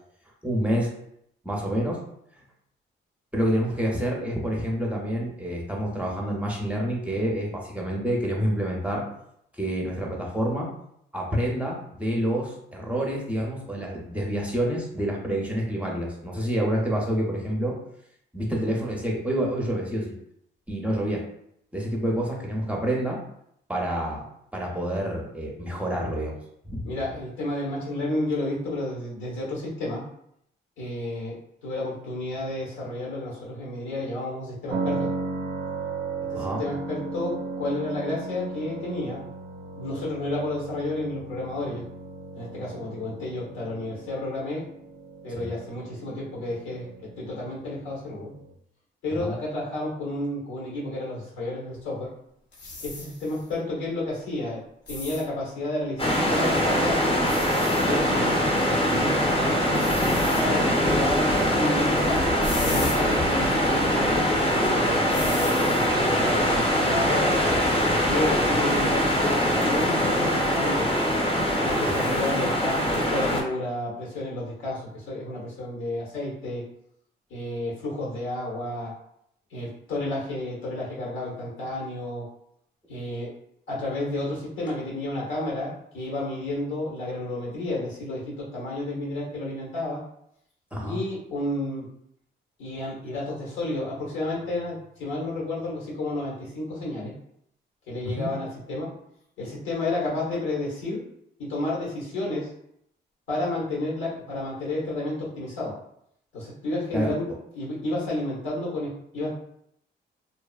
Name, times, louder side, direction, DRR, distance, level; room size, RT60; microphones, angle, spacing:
voice 1, 0.4-0.9 1.4-2.0 3.3-9.0 9.5-10.7 11.1-17.8 18.3-20.1 20.7-21.3 21.7-23.2 23.7-24.2 24.5-26.4 26.6-26.8 36.3-36.6 45.4-45.5 49.1-49.3 68.5-68.6 71.9-72.0 90.7-91.0 98.0-98.3 106.9-107.1, equal, 5° right, -2 dB, 0.5 m, -28 dB
voice 2, 26.9-30.1 30.8-35.1 36.3-39.2 39.8-41.8 42.3-44.7 45.2-46.9 47.2-48.3 49.0-52.1 52.8-54.6 54.9-57.2 57.8-58.4 58.9-59.7 60.0-62.2 62.6-67.4 68.1-70.9 71.6-76.6 77.3-78.9 79.5-82.3 82.9-83.3 83.7-90.0 90.8-91.9 92.6-97.1 97.9-99.0 99.4-101.1 101.4-102.5 103.3-105.7 106.3-107.3 107.5-109.3, left 2 dB, 85° left, -4 dB, 1.1 m, -31 dB
sound 1, 34.7-48.5, right 3 dB, 80° right, 0.4 m, -36 dB
sound 2, 51.8-51.9 52.5-53.5 54.9-55.2 56.8-56.9 57.3-58.0 59.3-59.4 59.8-60.5 62.4-63.3 63.6-63.7 65.1-65.9, left 2 dB, 65° left, 0.7 m, -35 dB
sound 3, 56.0-73.4, equal, 30° left, 0.7 m, -23 dB
2.7 x 2.0 x 2.3 m, 0.72 s
cardioid pair, 90°, 20 cm